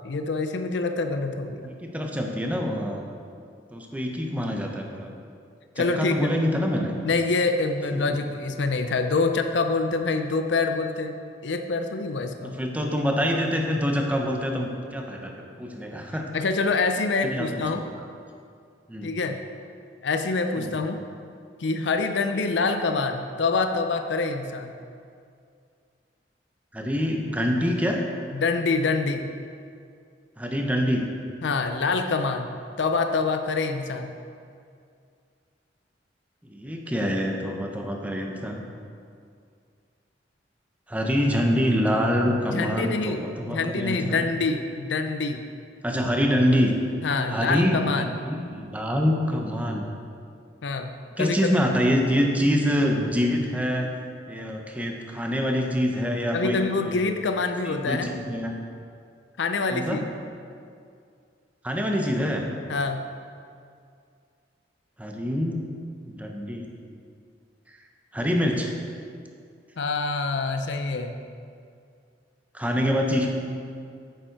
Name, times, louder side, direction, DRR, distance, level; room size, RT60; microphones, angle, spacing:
voice 1, 0.0-1.7 5.8-6.3 7.0-11.1 11.4-12.6 16.3-17.9 19.0-19.4 20.0-21.0 21.6-24.8 28.3-29.3 31.4-34.1 42.5-45.4 47.0-48.1 50.6-51.5 56.3-58.1 59.4-60.0 62.7-63.1 69.8-71.2, left 3 dB, 75° left, 7 dB, 0.5 m, -26 dB
voice 2, 1.6-3.0 3.7-5.1 5.8-6.9 7.9-8.2 12.6-16.3 17.2-17.5 18.9-19.1 20.6-20.7 26.7-28.0 30.4-31.1 36.5-38.6 40.9-44.2 45.8-46.7 47.3-49.9 51.2-53.9 54.3-57.0 57.6-58.5 59.7-60.0 61.6-62.5 65.0-65.6 66.1-66.7 68.1-68.7 72.5-73.3, equal, 10° right, 1 dB, 0.8 m, -25 dB
8.5 x 6.9 x 4.6 m, 2.3 s
head